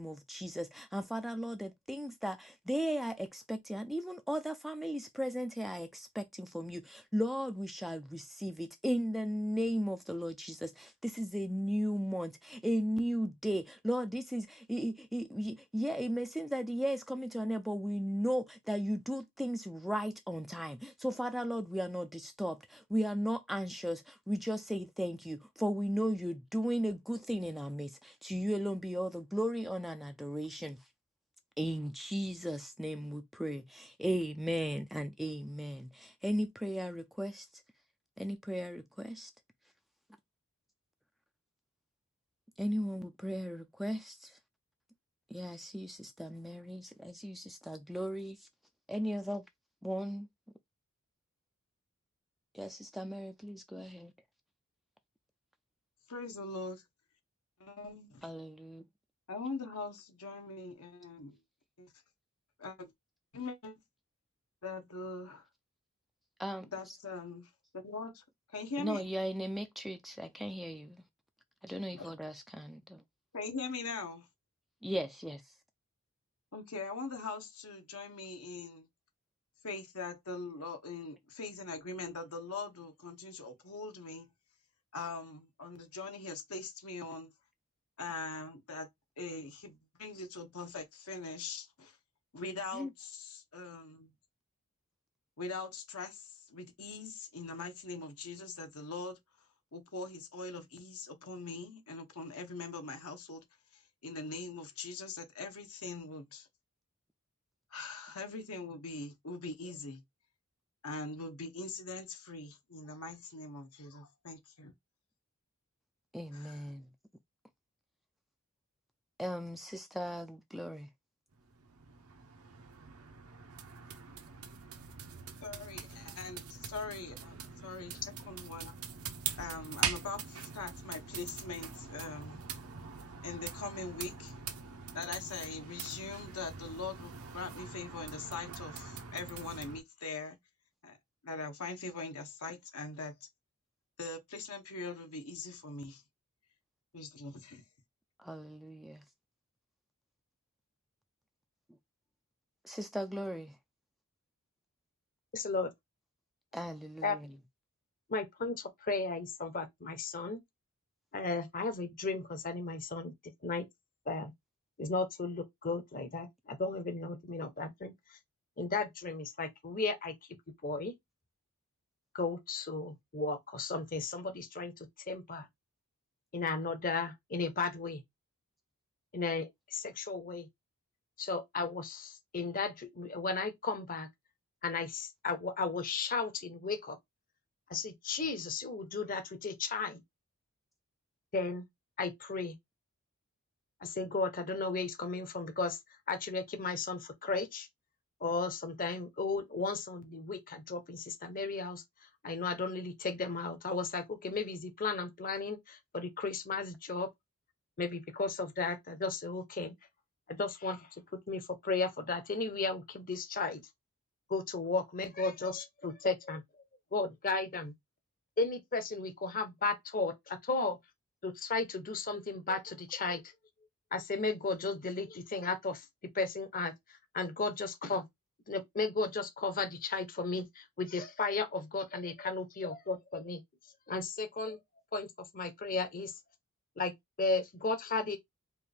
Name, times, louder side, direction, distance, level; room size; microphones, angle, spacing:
voice 1, 0.0-30.8 31.6-37.5 38.2-39.3 42.6-44.4 45.3-48.4 48.9-49.4 49.8-50.3 52.5-54.1 58.2-58.8 66.4-66.7 68.8-71.0 71.6-73.0 74.8-75.4 92.7-92.9 116.1-116.9 119.2-120.9 148.2-149.0 152.6-153.5 156.5-157.3, equal, ahead, 0.3 m, -36 dB
voice 2, 56.1-56.8 57.6-58.3 59.3-61.4 61.8-61.9 62.6-62.9 63.3-63.8 64.6-65.5 66.6-68.2 68.5-69.1 71.9-72.1 73.3-74.3 76.5-78.9 79.6-84.3 84.9-87.3 88.0-88.9 89.2-92.0 92.3-94.1 95.4-99.2 99.7-103.4 103.7-106.5 107.7-110.0 110.8-114.7 116.3-116.6 125.4-128.7 129.4-132.4 132.8-132.9 133.2-134.3 134.9-140.4 140.8-141.0 141.2-143.1 144.0-146.0 146.9-147.6, left 3 dB, 75° left, 1.1 m, -42 dB
sound 1, 121.3-139.8, right 7 dB, 75° right, 0.8 m, -43 dB
voice 3, 155.3-155.7 157.0-157.2 158.1-160.4 161.1-163.1 163.4-163.6 164.1-164.3 164.8-167.9 168.6-170.1 170.6-170.9 172.1-175.5 176.3-178.0 179.1-180.5 181.2-184.1 184.6-187.0 187.7-190.0 191.3-191.7 192.0-192.6 193.8-195.8 196.1-197.7 198.2-201.8 202.2-207.1 207.8-209.7 210.3-210.9 211.3-213.6 214.3-216.4 216.9-217.7 218.4-220.8 221.2-223.2 223.9-225.8 226.1-226.7 227.1-228.1 228.5-233.4 233.9-234.6 234.9-235.1 235.3-236.1 236.8-236.9 237.2-238.2, left 4 dB, 40° left, 0.8 m, -35 dB
4.6 x 2.5 x 3.4 m
head